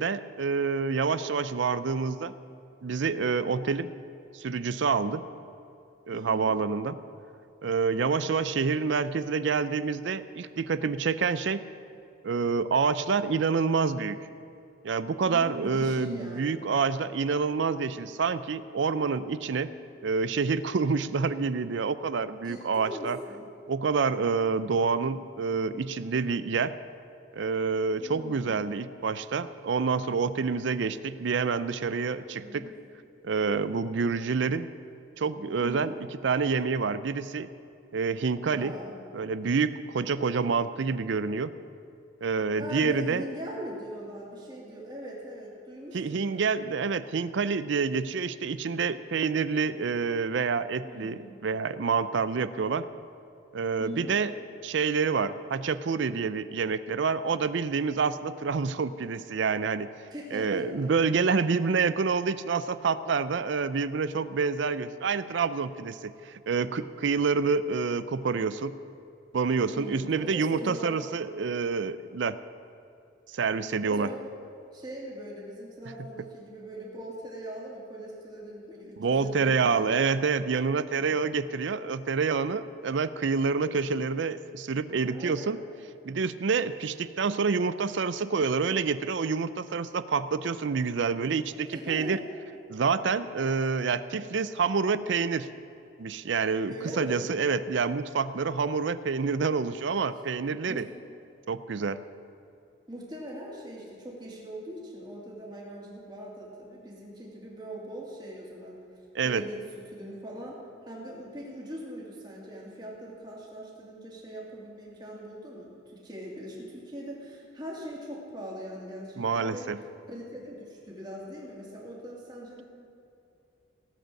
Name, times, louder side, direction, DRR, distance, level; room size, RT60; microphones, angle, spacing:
voice 1, 0.0-2.3 2.8-3.9 4.3-5.2 6.1-7.0 7.6-11.6 12.2-14.2 14.8-19.7 20.0-23.2 23.7-26.7 27.3-32.7 33.2-34.7 35.2-35.9 36.2-37.5 37.9-38.7 39.1-41.5 42.2-43.2 45.9-52.9 53.5-54.4 54.6-59.9 60.3-68.8 69.3-72.4 73.3-74.1 79.0-85.6 86.0-92.2 92.7-95.5 96.0-100.8 101.5-102.0 109.1-109.4 119.2-119.8, right 5 dB, 65° right, 14 dB, 0.4 m, -27 dB
voice 2, 6.1-6.5 15.2-16.6 22.4-23.5 28.0-28.6 32.3-32.7 35.6-36.0 38.5-38.9 42.6-46.6 50.7-51.3 53.8-54.1 60.1-60.9 69.7-70.9 73.8-74.3 74.7-79.8 81.0-81.2 85.0-85.7 91.6-92.2 96.6-97.3 100.7-100.9 102.9-108.8 109.2-110.6 110.9-119.7 120.1-122.6, right 1 dB, 20° right, -4 dB, 2.6 m, -41 dB
17.0 x 8.1 x 6.5 m, 2.6 s
head